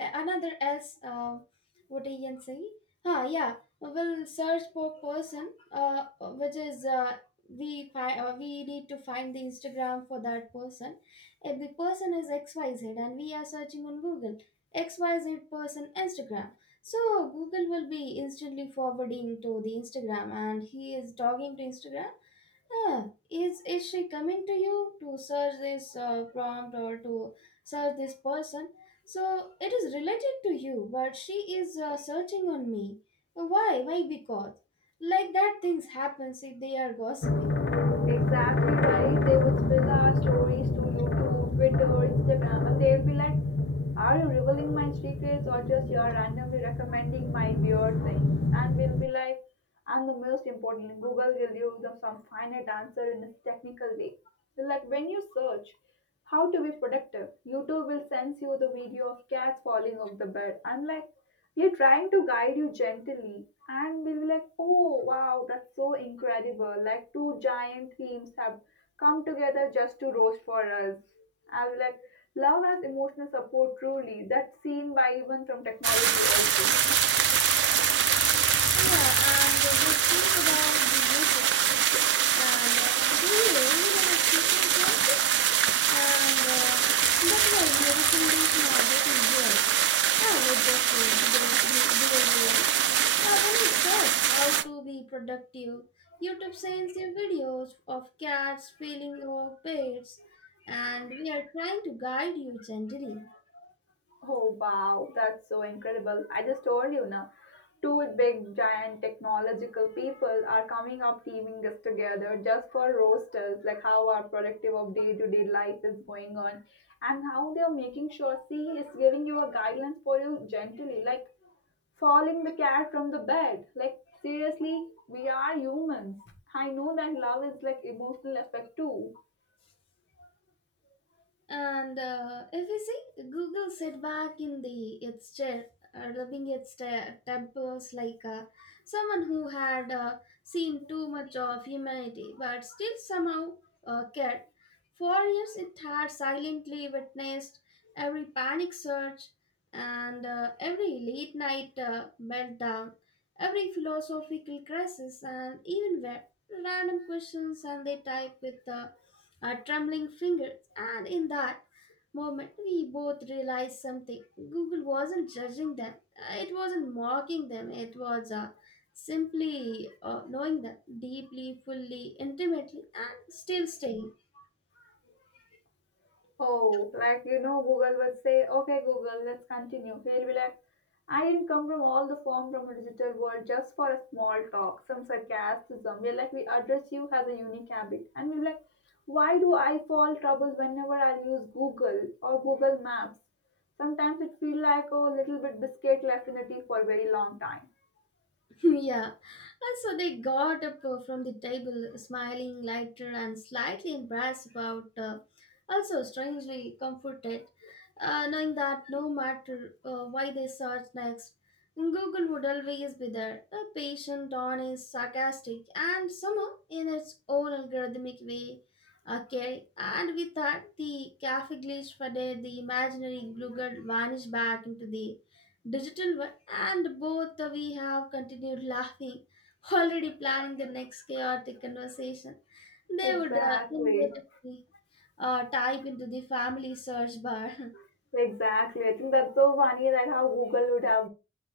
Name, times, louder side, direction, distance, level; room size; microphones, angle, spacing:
voice 1, 0.0-1.4 1.9-2.7 3.0-7.2 7.5-14.3 14.7-16.5 16.8-22.1 22.7-27.3 27.7-28.7 29.1-32.9 33.4-34.5 35.0-37.6 46.9-47.0 78.7-81.5 82.3-85.2 85.9-86.8 87.2-89.6 90.2-95.8 96.2-100.2 100.6-103.3 124.7-124.8 131.5-135.7 135.9-140.2 140.5-143.5 143.8-144.4 145.0-147.5 148.0-149.3 149.7-152.9 153.4-156.2 156.5-158.9 159.4-161.9 162.1-168.8 169.1-174.1 174.3-174.4 198.6-205.2 205.7-211.3 211.8-218.6 219.1-225.1 225.6-229.2 229.6-234.6 235.2-237.7, left 2 dB, 30° left, 0.9 m, -33 dB
sound 1, 37.2-49.0, left 2 dB, 60° left, 0.5 m, -27 dB
voice 2, 38.1-43.3 44.0-49.3 49.9-54.1 54.6-55.6 56.3-61.0 61.6-63.4 63.7-68.5 69.0-71.0 71.5-71.9 72.3-76.7 87.4-87.5 92.2-92.3 96.6-96.7 100.8-101.0 103.0-103.4 104.2-116.6 117.0-121.2 122.0-123.9 124.2-124.8 125.1-126.1 126.5-129.1 140.8-140.9 173.5-173.6 176.4-180.5 181.1-188.5 189.1-193.1 193.8-197.6 233.0-234.1 237.7-237.8 238.1-241.1, left 3 dB, 80° left, 1.5 m, -29 dB
sound 2, 75.8-81.7 85.0-85.2 87.0-88.5, left 1 dB, ahead, 0.4 m, -30 dB
waterfall in the forest rear, 75.8-94.6, right 10 dB, 85° right, 0.5 m, -24 dB
8.0 x 3.7 x 3.4 m
head